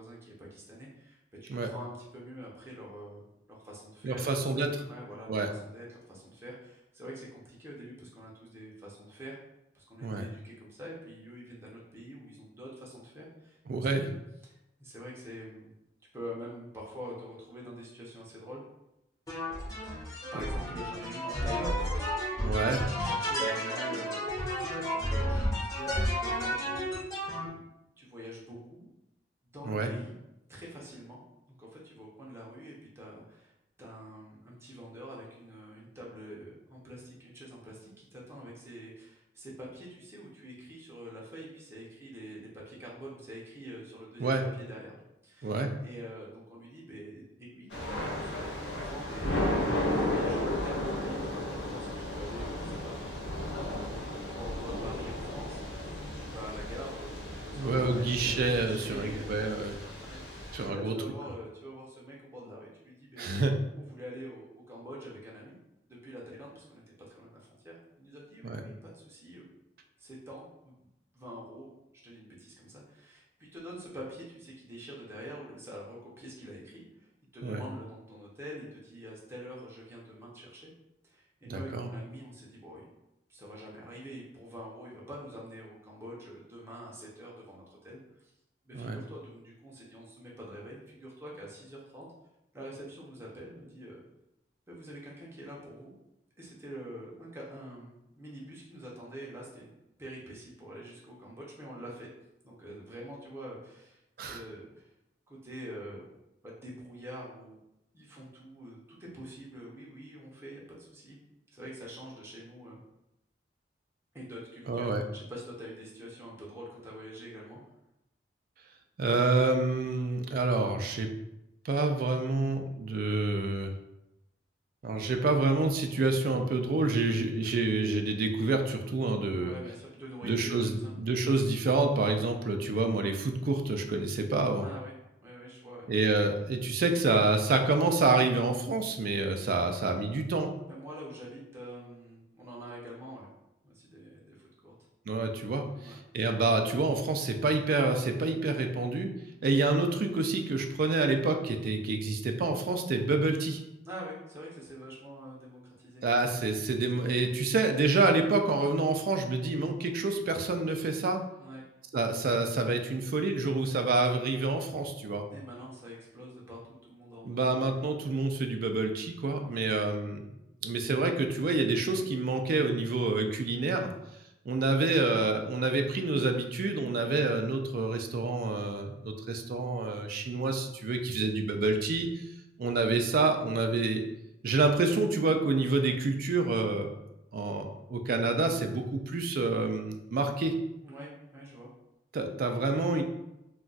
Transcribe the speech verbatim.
voisin qui est pakistanais, beh, tu Ouais. comprends un petit peu mieux après leur, heu, leur façon de Leur faire. façon d'être? Ouais, voilà, leur Ouais. façon d'être, leur façon de faire. C'est vrai que c'est compliqué au début parce qu'on a tous des façons de faire, parce qu'on a été Ouais. éduqués comme ça et puis eux, ils viennent d'un autre pays où ils ont d'autres façons de faire et Ouais. c'est vrai que c'est, mmh, tu peux même parfois te retrouver dans des situations assez drôles. Par exemple, j'en ai une en Thaïlande. Ouais. On cherchait à aller, heu, heu, je me suis dit: «Ah, imaginons tu tu voyages beaucoup dans le Ouais. pays, très facilement». Donc en fait, tu vas au coin de la rue et puis tu as tu as un un petit vendeur avec une, heu, une table, heu, en plastique, une chaise en plastique qui t'attend avec ses ses papiers, tu sais, où tu écris sur, heu, la feuille et puis c'est écrit les les papiers carbone, c'est écrit, heu, sur le deuxième Ouais. papier derrière Ouais. et heu, donc on lui dit: «Beh» et lui, il travaille pour ça, donc il vend des des voyages long terme dans le pays. Donc si tu veux aller, heu, je sais pas, entre Paris et France, tu vas à la gare, heu, tu tu poses ta Ouais, au valise sur le guichet, heu, sur guichet et ouais, ouais. et Sur un là, tu gros vas truc, voir, quoi. heu, tu vas voir ce mec au bord de la rue, tu lui dis: «Beh, on voulait aller au au Cambodge avec un ami, depuis la Thaïlande», parce qu'on était pas très loin de la frontière. Il nous a dit: «Oui, Ouais. oui, pas de souci, heu, c'est tant, vingt euros», je te dis une bêtise comme ça. Puis il te donne ce papier, tu sais, qu'il déchire de derrière où ça a recopié ce qu'il a écrit. Il te Ouais. demande le nom de ton hôtel, il te dit: «À telle heure, je viens demain te chercher» et nous, avec mon D'accord. ami, on s'est dit: «Bon, il ça va jamais arriver, pour vingt euros, il va pas nous emmener au Cambodge, heu, demain à sept heures devant notre hôtel». Beh, Ouais. figure-toi, donc du coup, on s'est dit: «On se met pas de réveil». Figure-toi qu'à six heures trente, la réception nous appelle, nous dit, heu: «Beh, vous avez quelqu'un qui est là pour vous» et c'était le un ca un minibus qui nous attendait et là, c'était une péripétie pour aller jusqu'au Cambodge, mais on l'a fait. Donc heu, vraiment, tu vois, heu, ce côté, heu, bah, débrouillard où ils font tout, heu, tout est possible, heu: «Oui, oui, on fait, il y a pas de souci». C'est vrai que ça change de chez nous, heu et d'autres Ouais, cultures. ouais. Je sais pas si toi, tu as eu des situations un peu drôles quand tu as voyagé également? Hem, alors j'ai pas vraiment de alors j'ai pas vraiment de situation un peu drôle. J'ai j'ai j'ai j'ai des découvertes surtout, hein, de Ouais, bien sûr, de de nourriture et tout choses ça? de choses différentes. Par exemple, tu vois, moi, les food courts, je connaissais pas avant Ah oui, oui, oui, je vois, ouais. et heu et tu sais que ça ça commence à arriver en France, mais heu, ça ça a mis du temps. Bah, moi, là où j'habite, hem, on en a également, ouais, aussi des des food courts. Ouais, tu vois? Ouais. Et ah, bah, tu vois, en France, c'est pas hyper c'est pas hyper répandu et il y a un autre truc aussi que je prenais à l'époque qui était qui existait pas en France, c'était le bubble tea. Ah oui, c'est vrai que ça s'est vachement, heu, démocratisé. Ah, c'est c'est des mo et tu sais, déjà à l'époque, en revenant en France, je me dis: «Il manque quelque chose, personne ne fait ça. Ouais Ça ça ça va être une folie le jour où ça va arriver en France», tu vois? et maintenant, ça explose de partout, tout le monde en veut. Bah, maintenant, tout le monde fait du bubble tea, quoi, mais hem, mais c'est vrai que, tu vois, il y a des choses qui me manquaient au niveau, heu, culinaire. On avait, heu, on avait pris nos habitudes, on avait, heu, notre restaurant, heu, notre restaurant, heu, chinois, si tu veux, qui faisait du bubble tea. On avait ça, on avait j'ai l'impression, tu vois, qu'au niveau des cultures, heu, en au Canada, c'est beaucoup plus, hem, marqué. Ouais, ouais, je vois. Tu as tu as vraiment une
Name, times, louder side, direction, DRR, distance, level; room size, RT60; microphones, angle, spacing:
voice 1, 0.0-9.4 9.7-13.6 13.9-14.0 14.4-15.7 16.1-18.6 19.8-21.9 22.2-24.3 24.6-27.7 28.0-28.9 29.4-30.2 30.5-31.2 31.5-33.5 33.8-45.0 45.2-49.5 49.9-55.6 56.2-63.4 63.7-65.6 65.9-69.5 70.0-70.8 71.1-71.7 72.0-77.1 77.3-80.7 81.0-82.9 83.3-88.3 88.7-92.1 92.5-94.0 94.7-95.9 96.4-99.7 100.0-102.1 102.4-104.9 105.3-106.1 106.4-107.6 107.9-111.2 111.5-112.8 114.1-117.6 129.4-131.0 134.6-134.9 135.2-135.9 140.7-143.3 143.6-144.7 145.8-146.0 153.8-156.0 161.4-161.6 165.3-167.4 169.4-169.6 174.7-174.8 185.8-186.0 190.8-191.7, equal, 15° right, -5 dB, 0.6 m, -46 dB
voice 2, 4.0-4.7 5.3-5.5 10.0-10.3 13.7-14.1 20.3-20.4 22.4-22.8 29.6-29.9 44.2-44.4 45.4-45.7 57.6-59.8 60.5-60.9 63.2-63.5 68.4-68.6 77.4-77.6 81.5-81.9 88.7-89.0 104.2-104.4 114.7-115.0 119.0-121.1 121.6-123.7 124.8-129.5 130.2-134.7 135.9-140.5 145.1-149.1 149.4-153.6 156.0-161.2 161.9-165.2 167.2-170.3 170.6-173.9 174.5-182.2 182.6-184.0 184.4-186.9 187.3-190.5 192.1-193.0, right 3 dB, 55° right, 6 dB, 0.3 m, -28 dB
sound 1, 19.3-27.5, equal, 20° left, 0.8 m, -32 dB
Thunder / Rain, 47.7-60.7, left 1 dB, 85° left, 0.6 m, -34 dB
2.3 x 2.2 x 3.8 m, 0.86 s
head